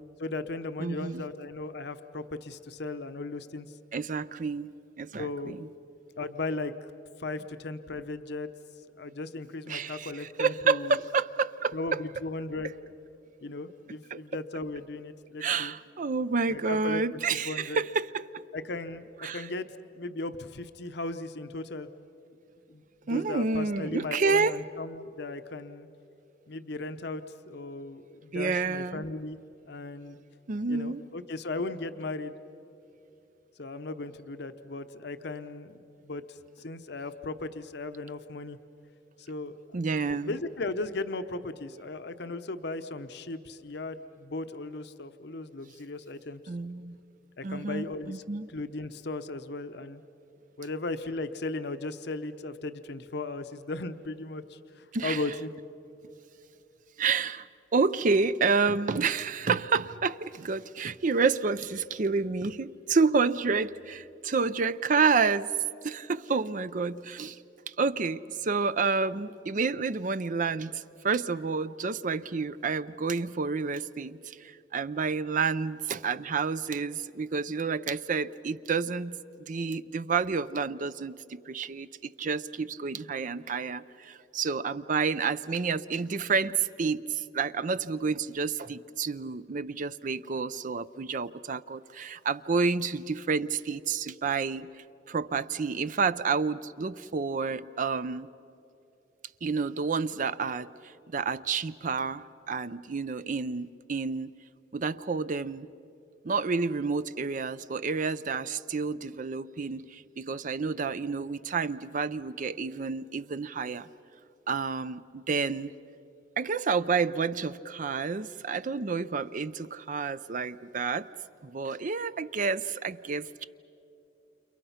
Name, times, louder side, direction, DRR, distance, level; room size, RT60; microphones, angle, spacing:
voice 1, 0.2-3.8 5.2-5.5 6.2-6.7 7.2-8.5 8.9-11.0 11.7-12.7 13.4-15.8 16.5-17.0 17.4-17.8 18.5-19.7 19.9-21.9 22.7-25.9 26.5-29.4 29.7-30.2 30.7-32.4 33.6-38.6 39.2-39.6 40.1-46.4 47.4-48.2 48.5-50.0 50.6-55.5, left 2 dB, 65° left, 9 dB, 0.8 m, -36 dB
voice 2, 0.8-1.3 3.9-5.7 9.7-10.1 10.4-12.0 14.1-14.2 15.4-18.4 19.2-19.4 23.1-24.6 28.3-29.1 30.5-31.0 39.7-40.3 46.5-47.0 47.4-48.5 54.9-55.2 57.0-57.5 57.7-65.5 65.8-67.4 67.7-79.2 79.5-81.2 81.5-81.9 82.2-94.7 95.1-98.3 99.4-100.7 101.1-104.3 104.7-105.7 106.2-113.9 114.5-115.7 116.4-121.1 121.4-123.4, right 4 dB, 45° right, 15 dB, 0.5 m, -29 dB
30.0 x 29.0 x 5.7 m, 2.8 s
head